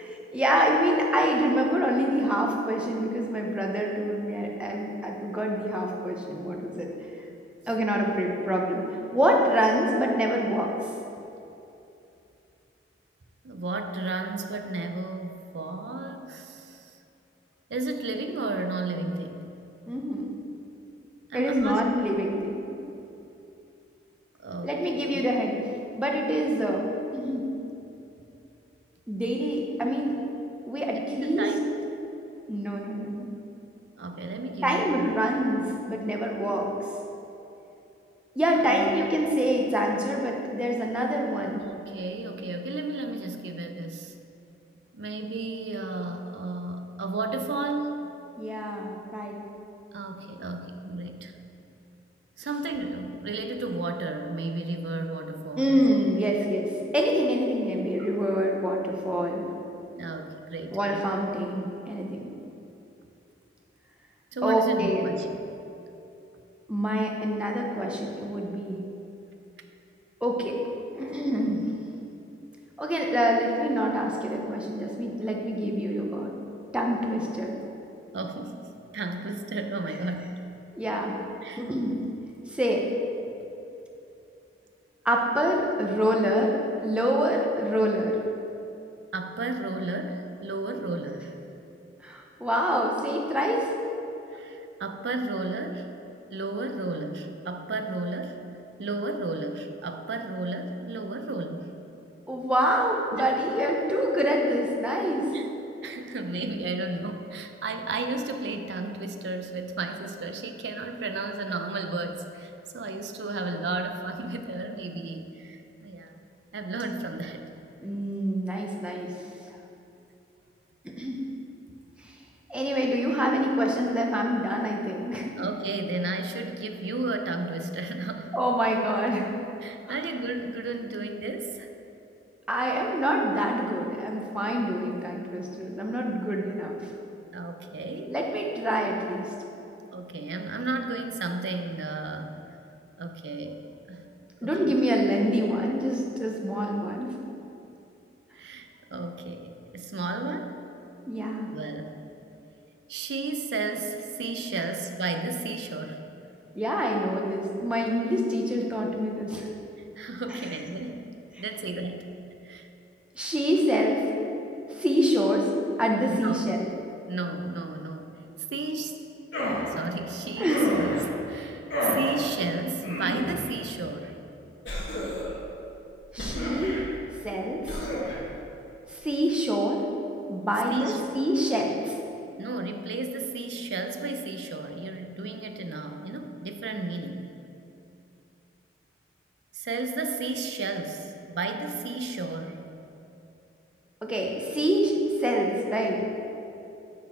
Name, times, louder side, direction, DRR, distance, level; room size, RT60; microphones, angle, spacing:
voice 1, 0.0-6.9 7.7-8.8 9.1-10.7 19.9-20.2 21.3-22.7 24.6-25.5 25.9-26.8 27.1-27.5 29.1-30.2 30.7-31.5 32.5-33.3 34.6-36.7 38.4-41.6 48.4-49.4 55.6-56.7 56.9-59.5 60.7-62.3 64.4-65.0 66.7-68.8 70.2-70.6 70.9-71.7 72.8-76.3 76.7-77.5 80.7-81.2 81.6-82.0 82.5-82.8 85.0-88.2 92.0-93.7 102.3-105.3 117.8-119.1 120.8-121.2 122.5-125.3 128.3-129.3 129.9-130.0 132.5-136.8 138.1-139.3 144.4-147.1 151.1-151.5 156.5-159.5 160.3-160.4 163.1-164.0 164.7-165.4 165.8-166.7 170.4-170.7 176.1-176.7 177.2-177.8 178.9-179.8 180.3-182.0 194.0-196.0, equal, 5° right, -1 dB, 0.7 m, -26 dB
voice 2, 13.4-16.9 17.7-19.5 21.3-21.8 24.4-24.8 31.1-31.6 34.0-35.1 38.5-39.1 41.5-44.1 44.9-47.9 49.9-51.3 52.4-55.8 58.0-58.1 60.0-61.0 64.3-65.4 78.1-78.6 78.9-80.3 81.4-81.6 89.1-91.3 94.3-95.9 96.3-98.4 98.8-101.7 103.1-103.2 105.3-105.5 105.8-116.2 116.5-117.4 125.4-128.3 129.6-131.7 137.3-138.1 139.9-142.4 143.0-143.6 143.9-144.0 144.4-144.7 148.3-150.5 151.5-152.0 152.9-156.0 160.0-162.1 162.4-162.7 166.1-166.5 167.1-168.1 168.5-169.0 169.7-174.2 180.7-181.0 182.4-187.3 189.5-192.6, right 3 dB, 75° right, 6 dB, 0.5 m, -33 dB
sound 1, 169.3-169.7 170.5-171.1 171.7-172.1 172.8-173.5 174.7-175.4 176.2-176.8 177.7-178.2, equal, 85° left, 1.5 m, -30 dB
9.4 x 4.2 x 4.3 m, 2.8 s
head